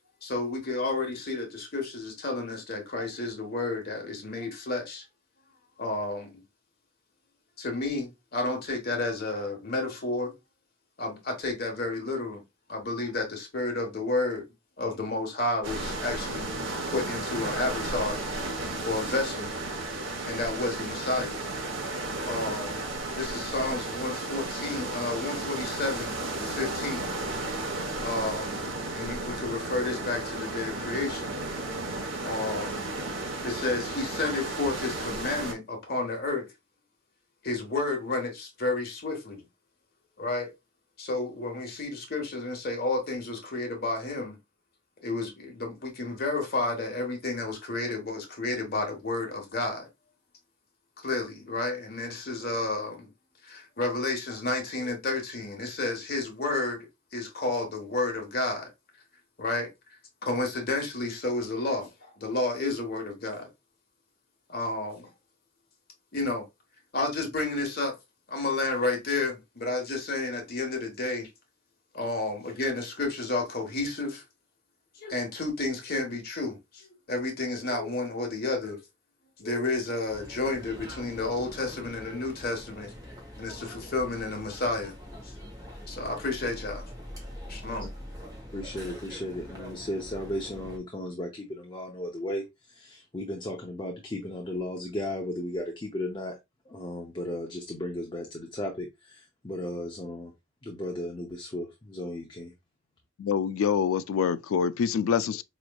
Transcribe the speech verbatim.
So we could already see that the scriptures is telling us that Christ is the word that is made flesh. Um, to me, I don't take that as a metaphor. I, I take that very literal. I believe that the spirit of the word of the Most High was actually put into an avatar or a vessel, and that was the Messiah. Um, this is Psalms one fourteen, uh, one forty-seven to fifteen. Um, and we can refer this back to the day of creation. Um, it says, He sendeth forth His commandment upon the earth. His word runneth very swiftly. Right? So when we see the scriptures and say all things was created by Him, it was the, we can verify that everything that was created was created by the word of God. Clearly, right? And this is um, Revelations nineteen and thirteen. It says His word is called the word of God, right? Coincidentally, so is the law. The law is the word of God. Um, you know, I was just bringing this up. I'm gonna land right there, but I was just saying at the end of the day, um, again, the scriptures are cohesive, and two things can be true. Everything is not one or the other. There is a joinder between the Old Testament and the New Testament, and it's the fulfillment in the Messiah. So I appreciate y'all. Shalom. Appreciate it, appreciate it. And it says salvation only comes by keeping the law no other way. We've been talking about the keeping of the laws of God, whether we got to keep it or not. Um, but uh, just to bring us back to the topic, but uh, it's on the brother Anubis Swift. It's on you, King. Yo, yo, what's the word, Corey? Peace and blessings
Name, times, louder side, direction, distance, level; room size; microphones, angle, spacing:
voice 1, 0.2-5.0 5.8-6.4 7.6-10.3 11.0-12.4 12.7-14.4 14.8-16.5 16.9-18.2 18.8-19.5 20.2-21.4 22.2-22.9 23.2-27.1 28.0-31.4 32.2-32.9 33.4-36.5 37.4-39.4 40.2-40.5 41.0-44.4 45.0-49.9 51.0-53.1 53.4-56.9 57.1-58.7 59.4-59.7 60.2-63.5 64.5-65.1 66.1-66.4 66.9-68.0 68.3-71.3 71.9-74.2 75.0-78.8 79.4-82.9 83.4-84.9 85.2-85.3 85.9-86.9 87.5-87.8, left 2 dB, 50° left, 1.2 m, -31 dB
sound 1, 15.6-35.5, right 2 dB, 65° right, 1.0 m, -34 dB
sound 2, 80.1-90.8, equal, 20° right, 1.3 m, -44 dB
voice 2, 88.5-96.4 96.7-100.3 100.6-102.5, left 1 dB, 25° left, 0.6 m, -35 dB
voice 3, 103.2-105.4, left 7 dB, 85° left, 0.3 m, -26 dB
5.0 x 3.1 x 2.3 m
head